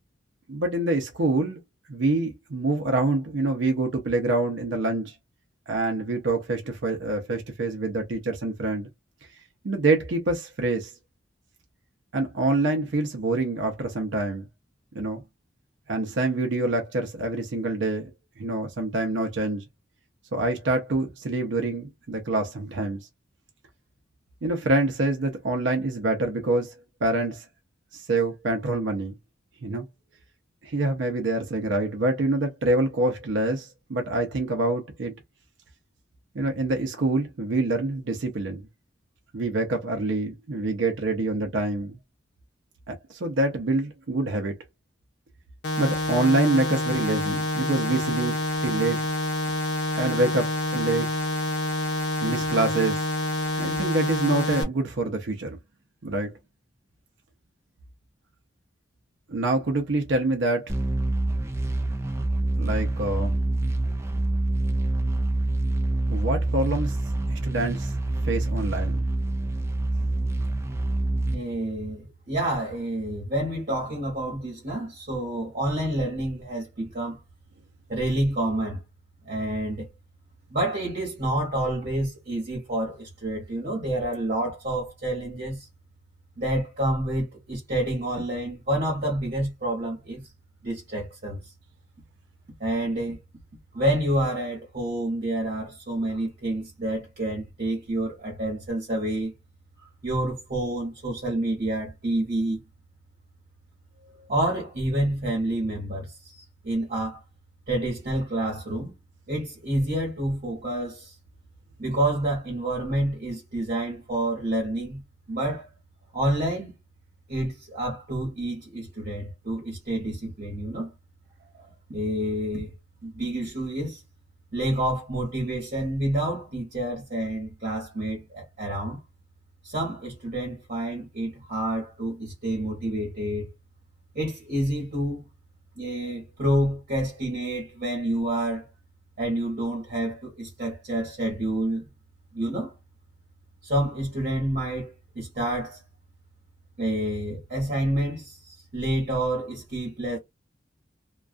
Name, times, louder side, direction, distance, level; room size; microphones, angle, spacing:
voice 1, 0.5-1.6 1.9-5.1 5.7-8.9 9.6-10.9 12.1-14.5 14.9-15.2 15.9-18.1 18.4-19.6 20.3-23.0 24.4-26.7 27.0-27.4 27.9-29.1 29.6-29.9 30.6-35.1 36.3-38.6 39.3-42.0 42.9-44.5 45.8-48.4 48.6-49.0 49.9-51.1 52.2-53.0 53.5-55.6 56.0-56.3 59.3-60.7 62.6-63.4 66.1-67.0 67.3-67.9 68.2-69.0, right 2 dB, 70° right, 0.5 m, -26 dB
sound 1, 45.6-54.6, left 2 dB, 65° left, 0.7 m, -27 dB
sound 2, 60.7-71.4, right 2 dB, 15° right, 0.4 m, -26 dB
voice 2, 71.3-77.2 77.9-78.8 79.2-79.9 80.5-85.7 86.4-90.2 90.6-91.4 92.6-93.2 93.7-99.3 100.0-102.6 104.3-107.2 107.7-108.9 109.3-111.1 111.8-115.0 115.3-115.7 116.1-116.7 117.3-120.9 121.5-122.7 123.0-124.0 124.5-129.0 129.6-133.5 134.1-135.3 135.8-138.7 139.2-141.8 142.3-142.7 143.6-145.8 146.8-150.2, right 1 dB, 50° right, 1.0 m, -28 dB
2.3 x 2.3 x 2.4 m
head